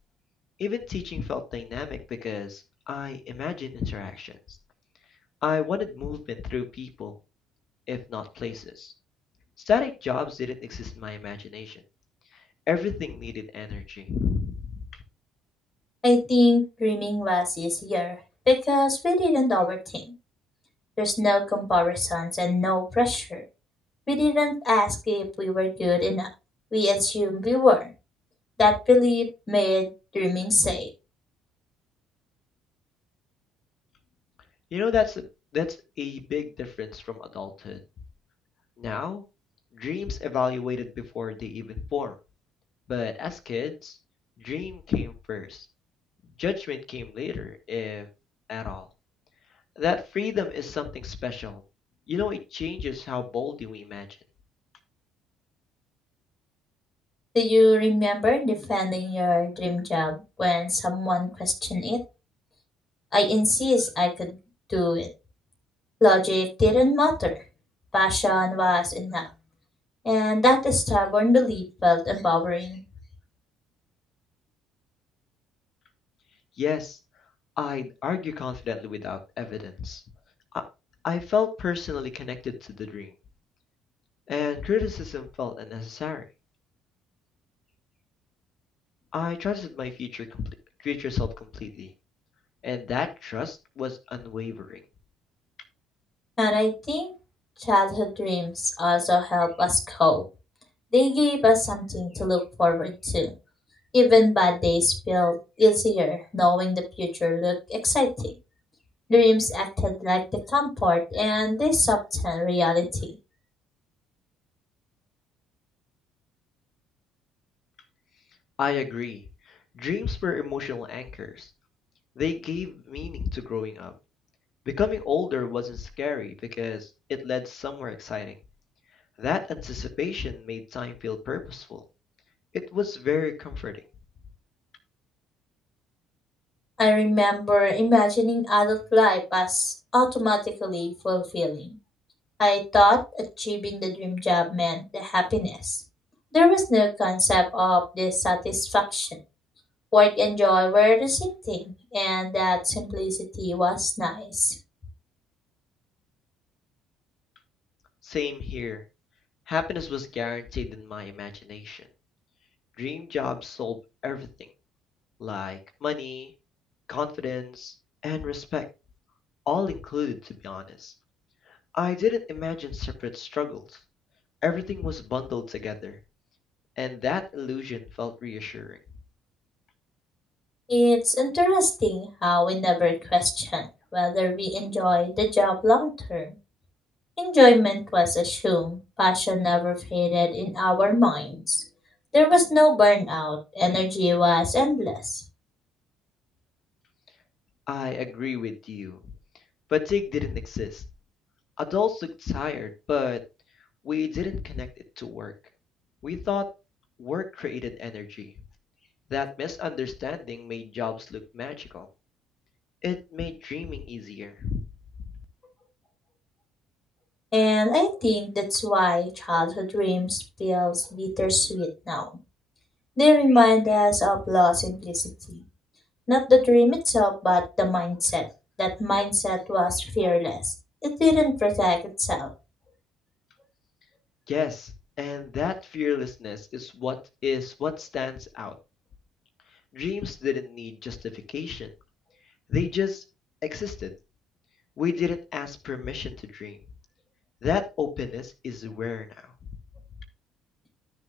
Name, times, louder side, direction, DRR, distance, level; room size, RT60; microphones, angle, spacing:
voice 1, 0.6-4.6 5.4-7.1 7.9-8.9 9.6-11.8 12.7-14.7 34.7-35.3 35.5-37.8 38.8-39.2 39.7-42.2 42.9-44.0 44.4-45.6 46.4-48.1 48.5-48.9 49.8-51.6 52.1-54.1 76.6-77.0 77.6-80.0 80.5-80.6 81.0-83.1 84.3-86.2 89.1-90.5 90.8-91.3 91.6-91.9 92.6-94.8 118.6-121.5 122.1-123.9 124.8-128.3 129.2-131.8 132.5-133.7 158.0-158.8 159.5-161.9 162.8-163.8 164.0-164.3 165.2-166.3 166.9-167.7 168.0-168.6 169.5-170.9 171.5-173.8 174.4-176.0 176.8-178.8 197.7-199.0 199.7-200.8 201.6-203.2 203.8-204.7 205.0-205.3 206.0-206.4 207.0-208.3 209.1-211.9 212.8-214.6 234.3-234.7 235.0-237.0 237.2-238.5 239.7-241.7 242.5-243.0 243.5-243.9 244.8-246.6 247.4-249.1, left 7 dB, 55° left, 8 dB, 1.6 m, -31 dB
voice 2, 16.0-18.2 18.5-20.0 21.0-23.4 24.1-26.3 26.7-27.9 28.6-30.9 57.3-62.0 63.1-64.4 64.7-65.1 66.0-67.3 67.9-69.3 70.0-72.8 96.4-97.1 97.6-100.2 100.9-103.3 103.9-108.3 109.1-110.2 110.5-112.8 136.8-141.8 142.4-145.8 146.3-149.1 149.9-154.5 180.7-183.7 183.9-186.4 187.2-191.6 192.1-195.2 217.3-222.1 223.0-225.4 226.1-228.3 228.6-230.5 230.8-232.3, left 2 dB, 35° left, 2 dB, 4.7 m, -22 dB
13.0 x 6.8 x 2.4 m, 0.27 s
hypercardioid pair, 60°, 0 cm